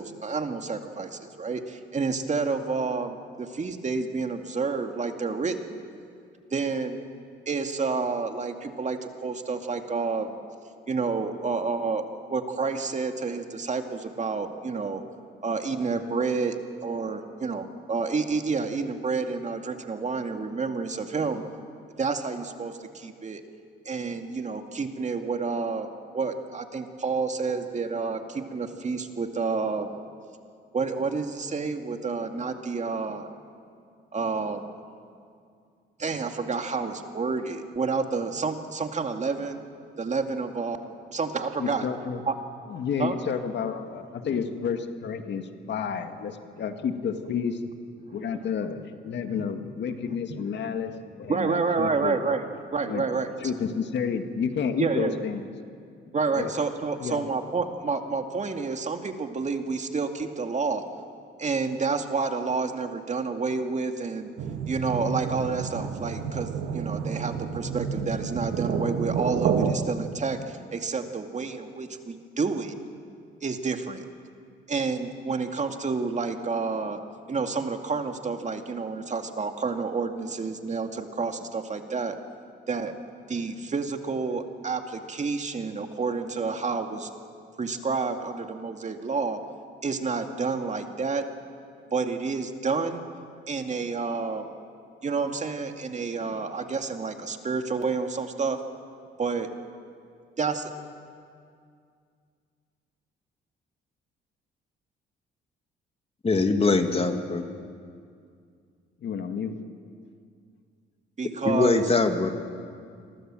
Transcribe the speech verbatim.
animal sacrifices, right? And instead of uh, the feast days being observed like they're written, then it's uh, like people like to post stuff like, uh, you know, uh, uh, what Christ said to his disciples about, you know, uh, eating that bread or, you know, uh, eat, eat, yeah, eating the bread and uh, drinking the wine in remembrance of him. That's how you're supposed to keep it. And, you know, keeping it with, uh, what I think Paul says that uh, keeping the feast with, uh, what what does it say? With uh, not the, uh, uh, dang, I forgot how it's worded. Without the, some some kind of leaven, the leaven of uh, something, I forgot. Yeah, huh? You talk about, uh, I think it's First Corinthians five. Let's uh, keep the feast without the leaven of wickedness and malice. Right, right, right, right, right, right, right, right, right. Truth and sincerity. You can't keep yeah, those yeah. things. Right, right. So, so, yeah. so my point, my, my point is, some people believe we still keep the law, and that's why the law is never done away with, and you know, like all of that stuff, like because you know they have the perspective that it's not done away with. All of it is still intact, except the way in which we do it is different. And when it comes to like, uh, you know, some of the carnal stuff, like you know, when it talks about carnal ordinances nailed to the cross and stuff like that, that. The physical application, according to how it was prescribed under the Mosaic law, is not done like that, but it is done in a, uh, you know what I'm saying, in a, uh, I guess in like a spiritual way or some stuff, but that's, yeah, you blinked out, bro. You went on mute. Because, you blinked out, bro.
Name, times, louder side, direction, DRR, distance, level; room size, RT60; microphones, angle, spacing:
voice 1, 0.0-5.8 6.5-7.0 7.5-10.4 10.9-15.0 15.4-16.6 16.8-21.4 22.0-23.4 23.9-25.9 26.1-30.0 30.7-33.3 34.1-34.7 36.0-39.6 40.0-41.9 42.3-42.4 43.0-43.1 48.1-48.5 49.3-49.5 50.0-50.2 51.3-52.5 52.7-53.5 54.8-55.2 56.1-60.8 61.4-64.3 64.7-72.8 73.4-74.0 74.7-77.0 77.3-82.2 82.7-82.9 83.3-87.1 87.6-89.4 89.8-91.2 91.9-93.0 93.5-94.5 95.0-98.6 99.2-99.5 100.4-100.7 111.2-111.9, right 4 dB, 35° right, 5 dB, 2.3 m, -29 dB
voice 2, 41.6-42.2 42.7-47.6 48.1-52.2 52.9-53.0 53.4-55.4 56.4-56.5 57.0-57.2 109.0-109.5, left 6 dB, 65° left, 6 dB, 2.0 m, -30 dB
sound 1, 64.4-69.7, right 6 dB, 75° right, 2.0 m, -29 dB
voice 3, 106.2-107.4 111.5-112.3, left 3 dB, 30° left, 6 dB, 2.3 m, -22 dB
28.0 x 22.5 x 7.7 m, 2.3 s
cardioid pair, 90°, 20 cm